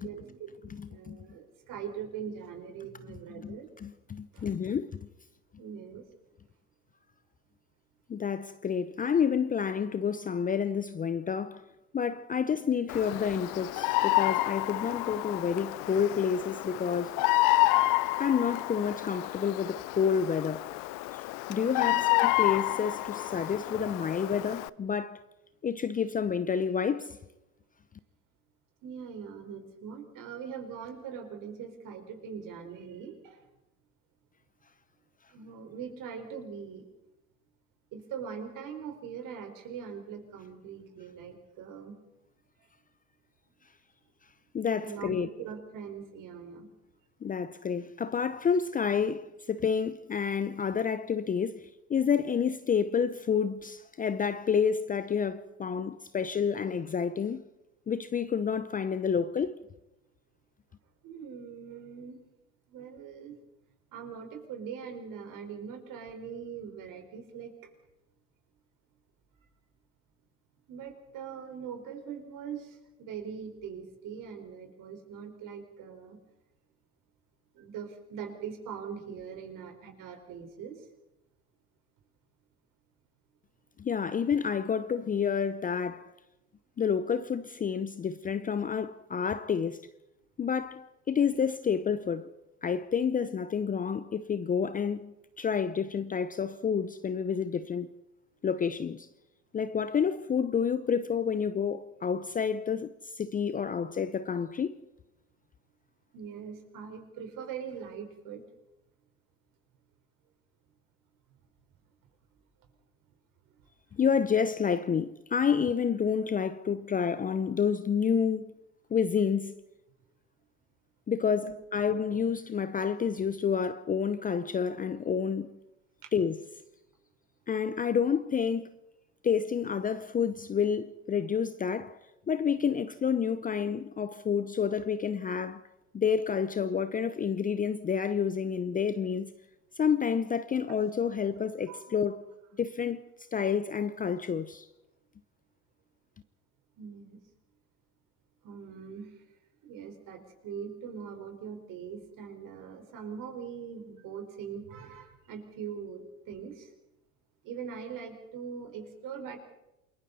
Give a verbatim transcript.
Let's uh, sky trip in January with my brother. Mm-hmm. Yes. That's great. I'm even planning to go somewhere in this winter, but I just need few of the inputs because I could not go to very cold places because I'm not too much comfortable with the cold weather. Do you have some places to suggest with a mild weather, but it should give some winterly vibes? Yeah, yeah, that's what. Uh, we have gone for a potential sky trip in January. Uh, we try to be. It's the one time of year I actually unplug completely. Like um That's along with great. your friends. Yeah, yeah. That's great. Apart from sky sipping and other activities, is there any staple foods at that place that you have found special and exciting, which we could not find in the local? Hmm. Well, I'm not a foodie and uh, I did not try any varieties like. But the local food was very tasty and it was not like uh, the f- that is found here in our, at our places. Yeah, even I got to hear that the local food seems different from our, our taste, but it is the staple food. I think there's nothing wrong if we go and try different types of foods when we visit different locations. Like, what kind of food do you prefer when you go outside the city or outside the country? Yes, I prefer very light food. You are just like me. I even don't like to try on those new cuisines because I'm used my palate is used to our own culture and own tastes. And I don't think tasting other foods will reduce that, but we can explore new kind of food so that we can have their culture, what kind of ingredients they are using in their meals. Sometimes that can also help us explore different styles and cultures. Yes. Um, yes, that's great to know about your taste, and uh, somehow we both sync at few things. Even I like to explore, but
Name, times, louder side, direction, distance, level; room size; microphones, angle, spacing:
voice 1, 0.0-3.7 4.3-4.5 5.6-6.0 21.8-22.0 28.8-33.5 35.3-36.9 37.9-42.0 44.8-46.7 61.0-62.2 62.7-63.4 63.9-67.5 70.7-76.2 77.5-80.9 106.1-108.4 121.2-121.5 126.0-126.1 141.7-141.8 146.8-147.2 148.4-149.2 149.6-156.7 157.4-159.4, right 7 dB, 50° right, 5.0 m, -42 dB
voice 2, 0.7-1.2 3.4-3.6 3.8-5.1 8.1-11.7 11.9-17.1 18.2-20.7 21.1-25.2 25.6-27.2 44.5-45.3 47.2-57.4 57.9-59.6 83.8-86.1 86.8-89.9 90.4-92.3 92.6-95.1 95.4-97.9 98.4-99.1 99.5-104.8 113.9-118.5 118.9-119.5 121.1-125.5 126.1-126.4 127.5-128.7 129.2-132.0 132.3-135.6 135.9-139.3 139.8-142.2 142.6-143.0 143.3-144.7, left 7 dB, 20° left, 0.7 m, -29 dB
Bird vocalization bird call bird song, 12.9-24.7, left 20 dB, 50° left, 0.7 m, -29 dB
28.5 x 22.0 x 4.2 m
hypercardioid pair, 90°, 42 cm